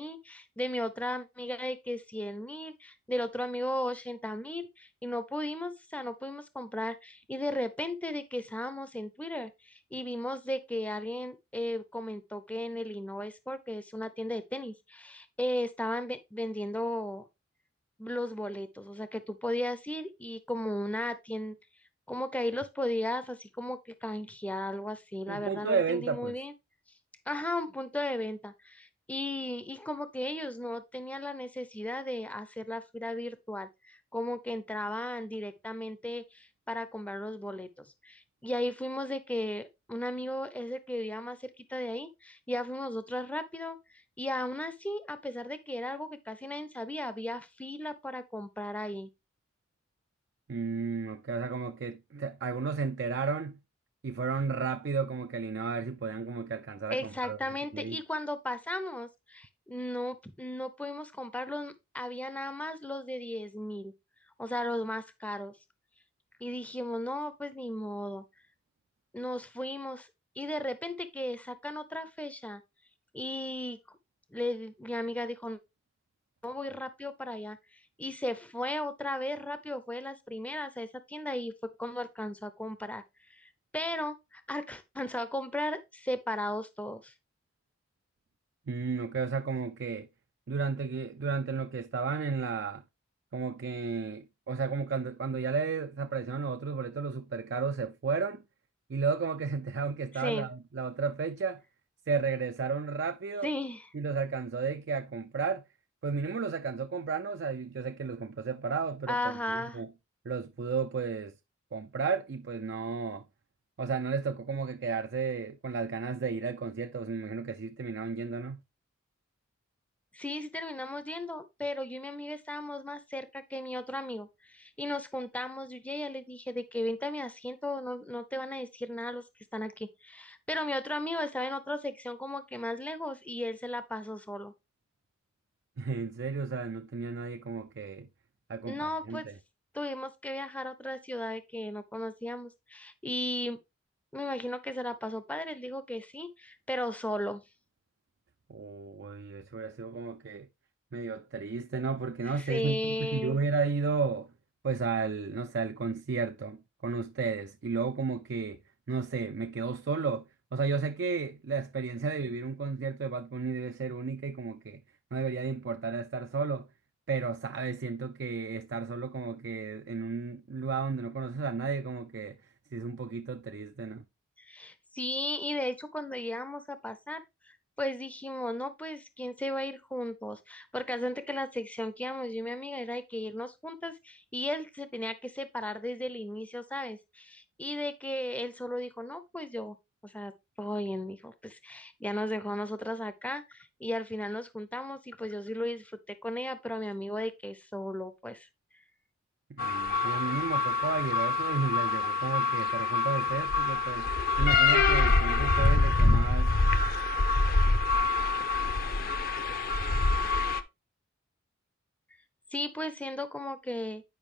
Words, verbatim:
de mi otra amiga de que cien mil, del otro amigo ochenta mil, y no pudimos, o sea, no pudimos comprar. Y de repente de que estábamos en Twitter y vimos de que alguien eh, comentó que en el Innova Sport, que es una tienda de tenis, eh, estaban ve- vendiendo los boletos, o sea que tú podías ir y como una tienda, como que ahí los podías así como que canjear, algo así, la Un verdad punto no de entendí venta, muy pues. bien. Ajá, un punto de venta. Y, y como que ellos no tenían la necesidad de hacer la fila virtual, como que entraban directamente para comprar los boletos. Y ahí fuimos de que un amigo es el que vivía más cerquita de ahí, y ya fuimos nosotros rápido. Y aún así, a pesar de que era algo que casi nadie sabía, había fila para comprar ahí. Mm, ok, o sea, como que te- algunos se enteraron y fueron rápido como que alineados a ver si podían como que alcanzar a comprar los Exactamente, y boletos. cuando pasamos, no, no pudimos comprarlos, había nada más los de diez mil, o sea, los más caros. Y dijimos, no, pues ni modo, nos fuimos y de repente que sacan otra fecha y le, mi amiga dijo, no, voy rápido para allá. Y se fue otra vez rápido, fue de las primeras a esa tienda y fue cuando alcanzó a comprar. Pero alcanzó a comprar separados todos. Mm, ok, o sea, como que durante que, durante lo que estaban en la, como que, o sea, como cuando, cuando ya les aparecieron los otros boletos, los super caros se fueron y luego como que se enteraron que estaba Sí, la, la otra fecha, se regresaron rápido sí. y los alcanzó de que a comprar, pues mínimo los alcanzó comprando, o sea, yo, yo sé que los compró separados, pero pues Ajá, mínimo los pudo pues comprar y pues no. O sea, no les tocó como que quedarse con las ganas de ir al concierto. O sea, me imagino que sí terminaron yendo, ¿no? sí, sí terminamos yendo, pero yo y mi amiga estábamos más cerca que mi otro amigo y nos juntamos. Yo ya, ya le dije de que vente a mi asiento, no, no te van a decir nada los que están aquí. Pero mi otro amigo estaba en otra sección como que más lejos y él se la pasó solo. En serio, o sea, no tenía nadie como que No, pues acompañante. tuvimos que viajar a otra ciudad que no conocíamos y me imagino que se la pasó padre. Él dijo que sí, pero solo. Uy, eso hubiera sido como que medio triste, ¿no? Porque no sé, siento que si yo Sí, hubiera ido, pues al, no sé, al concierto con ustedes y luego como que, no sé, me quedo solo. O sea, yo sé que la experiencia de vivir un concierto de Bad Bunny debe ser única y como que no debería de importar estar solo. Pero, ¿sabes? Siento que estar solo como que en un lugar donde no conoces a nadie, como que sí es un poquito triste, ¿no? sí, y de hecho cuando llegamos a pasar, pues dijimos, no, pues, ¿quién se va a ir juntos? Porque hace que la sección que íbamos yo y mi amiga era de que irnos juntas y él se tenía que separar desde el inicio, ¿sabes? Y de que él solo dijo, no, pues yo, o sea, todo bien, dijo, pues ya nos dejó a nosotras acá y al final nos juntamos y pues yo sí lo disfruté con ella, pero a mi amigo de que solo, pues. Mm, sí, mínimo fue caballeroso y les dejó como que estar juntos a ustedes, porque pues me imagino que siempre ustedes de que más, Sí, pues siendo como que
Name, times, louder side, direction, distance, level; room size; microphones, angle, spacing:
voice 1, 0.0-17.3 18.0-21.6 22.1-26.5 27.3-43.8 44.2-49.1 56.9-63.9 64.4-65.5 66.4-68.2 69.1-70.1 70.4-72.6 73.1-73.8 74.3-75.6 76.4-81.5 81.8-83.0 83.3-87.1 100.1-100.5 103.4-103.9 109.1-109.8 120.1-129.2 129.5-134.5 138.7-139.3 139.7-143.6 144.1-147.4 152.2-153.4 174.4-189.8 190.0-190.3 190.6-198.5 212.5-214.0, left 1 dB, 5° left, 0.5 m, -36 dB
voice 2, 25.3-26.4 50.5-53.6 54.0-57.4 57.7-58.0 88.7-90.1 90.5-92.8 93.3-98.4 98.9-101.6 102.1-103.5 103.9-105.6 106.0-109.2 109.5-109.9 110.2-111.3 111.7-113.2 113.8-118.6 135.8-138.1 138.5-139.3 148.5-150.5 150.9-154.3 154.6-158.6 158.9-160.3 160.5-164.8 165.1-166.7 167.1-172.4 172.7-174.0 199.5-204.1 204.4-206.5, right 5 dB, 60° right, 0.4 m, -33 dB
sound 1, 199.6-210.6, left 3 dB, 50° left, 0.7 m, -26 dB
9.1 x 5.1 x 3.2 m
head